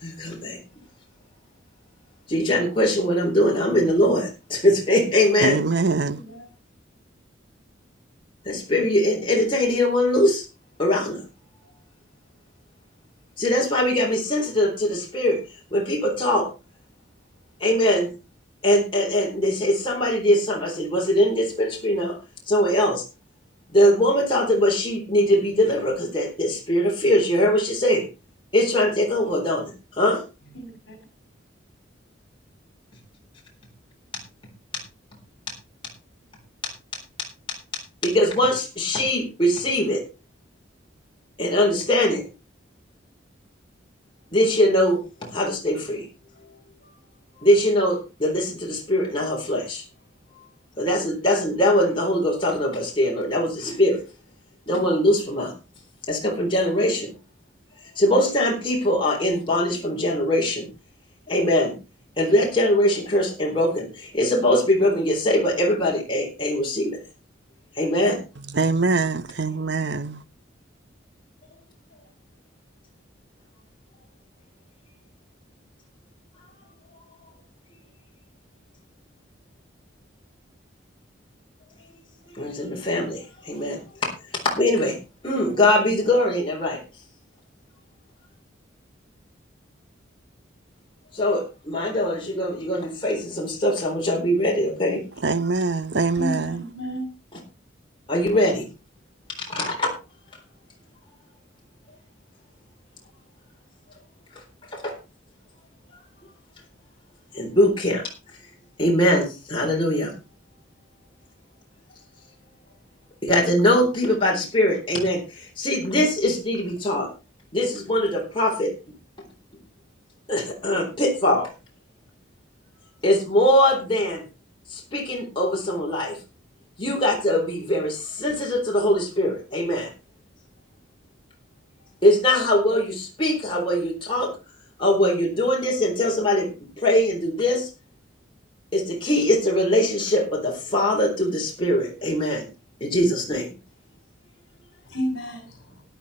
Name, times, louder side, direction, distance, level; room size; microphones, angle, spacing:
voice 1, 0.0-0.6 2.3-5.6 8.4-10.5 10.8-11.2 13.4-15.4 15.7-16.5 17.6-18.1 18.6-22.2 22.5-23.0 23.7-28.0 28.5-30.2 38.0-40.0 41.4-42.2 44.3-45.0 45.3-46.1 47.4-49.8 50.8-54.0 54.7-55.5 56.1-57.1 58.0-60.7 61.3-61.7 62.2-67.0 67.8-68.2 82.3-84.1 84.4-85.0 85.2-86.8 91.1-95.0 98.1-98.7 99.4-99.9 104.7-104.9 107.3-108.1 108.8-110.1 113.2-117.1 117.5-118.7 120.3-121.5 123.0-124.2 124.7-126.2 126.8-129.9 132.0-134.3 134.8-136.5 136.8-137.7 138.7-142.4 142.8-143.5, left 1 dB, 25° left, 3.9 m, -22 dB
voice 2, 5.4-6.2 68.5-70.2 95.2-96.6, right 3 dB, 60° right, 0.8 m, -23 dB
voice 3, 6.1-6.5 30.5-31.0 96.2-97.1 144.8-145.8, equal, 65° left, 3.0 m, -31 dB
12.5 x 10.5 x 4.3 m
head